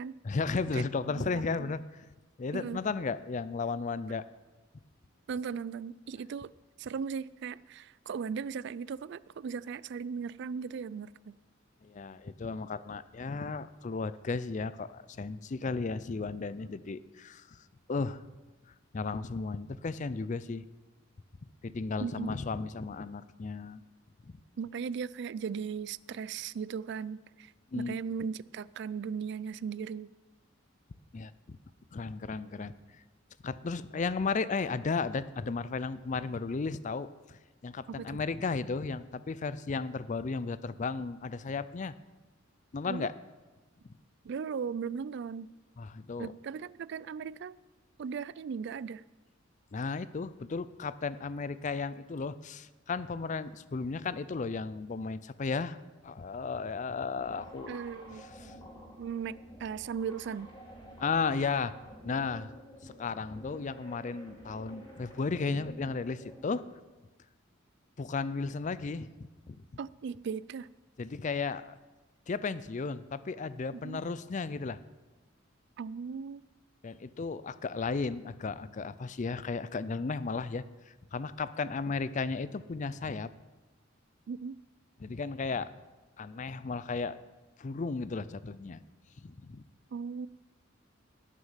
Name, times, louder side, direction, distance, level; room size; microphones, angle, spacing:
voice 1, 0.2-1.8 2.4-4.3 11.8-17.6 17.9-18.2 18.9-20.6 21.6-23.8 24.2-24.3 27.7-27.9 31.1-31.6 31.9-32.7 33.4-41.9 42.7-43.1 45.8-46.3 49.7-55.8 56.0-57.8 58.4-58.5 61.0-61.7 62.0-62.5 62.8-66.6 68.0-69.1 69.5-69.6 71.0-71.8 72.3-74.8 76.8-80.6 81.1-83.3 85.0-85.7 86.2-87.2 87.6-88.8 89.2-89.6, left 4 dB, 40° left, 0.4 m, -34 dB
voice 2, 1.2-1.7 2.5-2.9 5.3-6.5 6.8-11.3 22.0-22.4 24.6-30.1 37.9-38.2 42.9-43.1 44.2-45.5 46.2-47.6 48.0-49.0 57.7-58.2 59.0-60.5 69.8-70.7 73.7-74.0 75.8-76.4 84.3-84.6 89.9-90.3, right 6 dB, 60° right, 0.3 m, -37 dB
sound 1, 57.2-66.7, equal, 20° left, 2.5 m, -50 dB
18.5 x 6.4 x 5.7 m
head